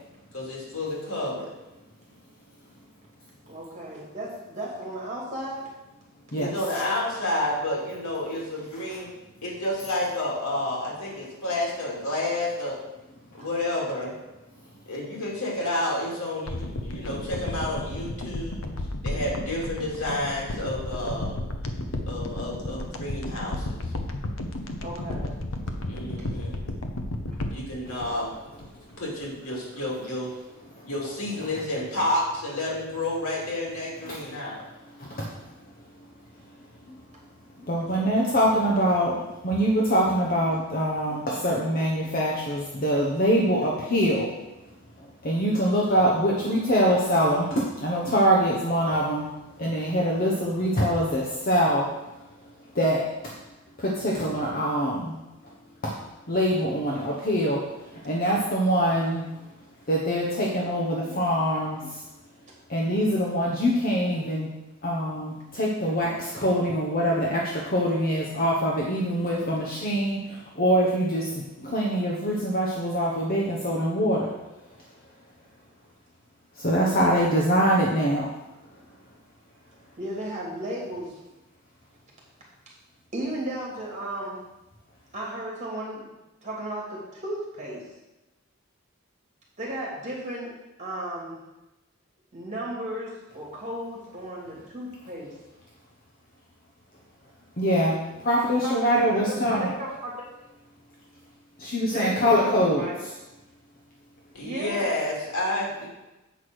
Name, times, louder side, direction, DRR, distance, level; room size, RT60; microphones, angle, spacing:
voice 1, 0.3-1.5 6.4-9.1 9.4-12.8 13.3-14.1 14.9-18.6 19.0-21.4 22.1-23.7 25.4-26.6 27.5-28.3 29.0-30.3 30.8-34.6 104.3-105.9, left 1 dB, 85° left, -3 dB, 2.7 m, -30 dB
voice 2, 3.5-5.7 13.4-13.5 24.8-25.3 62.5-62.6 80.0-81.2 83.1-84.4 85.1-86.0 86.4-87.8 89.6-90.5 90.8-91.4 92.3-95.3 98.6-100.1 101.9-103.0 104.4-104.9, right 1 dB, 30° right, -4 dB, 2.7 m, -34 dB
sound 1, 16.5-28.9 29.2-29.3, left 1 dB, 70° left, 0.8 m, -33 dB
voice 3, 35.0-35.4 37.6-44.3 45.2-49.3 49.6-51.9 52.7-53.3 53.8-55.1 55.8-56.0 56.3-59.3 59.9-62.0 62.7-64.5 64.8-74.3 76.6-78.3 97.6-99.7 101.6-102.8, equal, 40° left, -3 dB, 1.0 m, -24 dB
8.0 x 4.9 x 6.2 m, 1.0 s
head